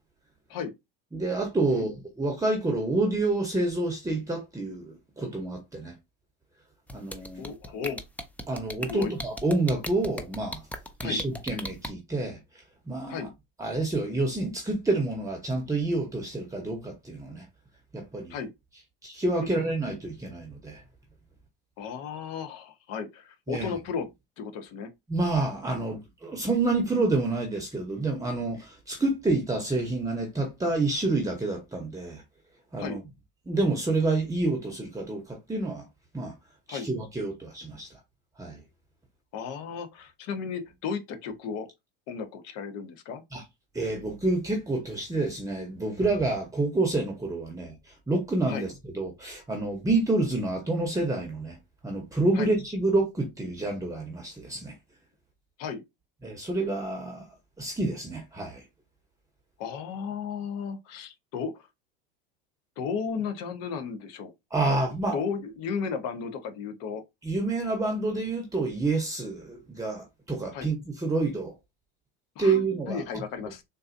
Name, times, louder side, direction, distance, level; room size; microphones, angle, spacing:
voice 1, 1.1-5.9 6.9-7.5 8.5-10.6 11.0-12.4 12.9-13.3 13.6-17.4 17.9-18.4 19.0-20.8 23.5-23.7 25.1-32.2 32.7-33.0 33.5-35.8 36.1-36.3 36.7-37.9 38.4-38.6 43.3-43.4 43.7-47.7 48.1-51.6 51.8-54.7 56.2-57.2 57.6-58.6 64.5-65.2 67.2-71.5 72.4-73.0, right 2 dB, 10° right, 0.9 m, -28 dB
sound 1, 6.9-11.9, left 1 dB, 5° left, 0.5 m, -36 dB
voice 2, 7.4-8.0 8.9-9.1 11.0-11.2 13.1-13.3 18.3-18.5 19.4-19.5 21.8-24.1 24.4-24.9 25.7-26.0 32.8-33.0 36.7-36.9 39.3-41.7 42.1-43.2 48.5-48.7 52.3-52.5 55.6-55.8 59.6-61.7 62.8-64.3 64.7-64.8 65.1-67.0 70.5-70.7 72.3-73.6, left 6 dB, 60° left, 1.0 m, -34 dB
3.9 x 2.6 x 2.6 m
supercardioid pair, 95°, 29 cm